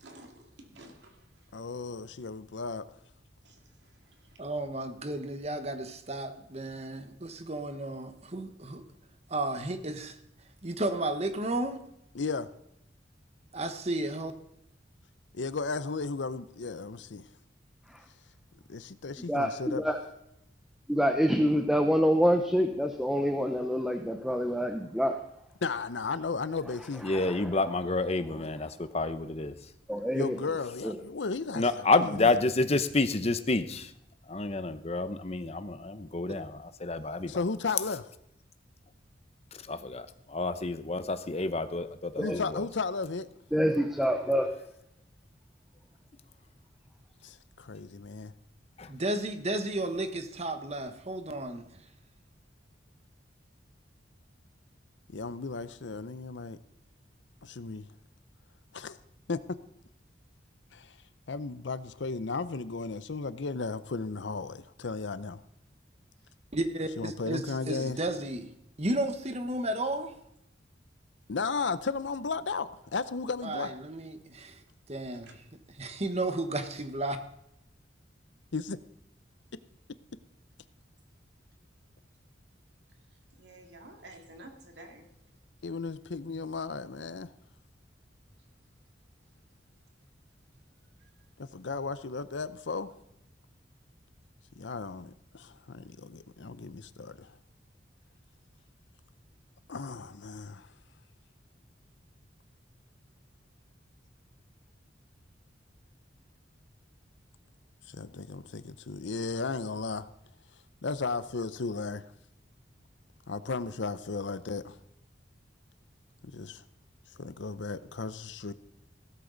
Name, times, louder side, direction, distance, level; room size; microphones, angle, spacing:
voice 1, 0.0-1.7 3.4-4.4 75.2-75.4 83.4-85.1 91.0-91.1, right 1 dB, 70° right, 2.5 m, -52 dB
voice 2, 1.5-2.8 12.1-12.5 15.3-17.3 18.7-19.8 25.6-27.0 30.1-32.4 37.3-38.1 42.2-43.3 47.2-48.3 55.1-56.6 57.4-57.9 58.7-59.0 59.3-59.6 60.7-60.9 61.3-65.4 67.0-68.0 71.3-73.7 78.5-78.8 85.6-87.3 91.4-92.9 94.6-97.4 99.7-100.7 107.9-110.1 110.8-112.0 113.3-114.8 116.2-116.6 117.2-118.5, left 4 dB, 80° left, 0.7 m, -35 dB
voice 3, 4.4-8.8 9.3-10.1 10.6-11.8 13.5-14.3 48.9-51.7 66.5-67.4 67.7-68.5 68.8-70.1 73.4-74.6 74.9-75.4 75.8-77.2, right 2 dB, 35° right, 1.2 m, -33 dB
voice 4, 19.3-20.0 20.9-25.2 27.1-27.6 29.9-30.4 30.8-31.0 42.2-42.4 43.5-44.6, equal, 5° right, 0.8 m, -27 dB
voice 5, 27.0-29.5 31.6-33.9 34.3-37.3 39.7-42.6 48.8-48.9, left 3 dB, 35° left, 0.9 m, -29 dB
16.5 x 13.0 x 4.0 m
head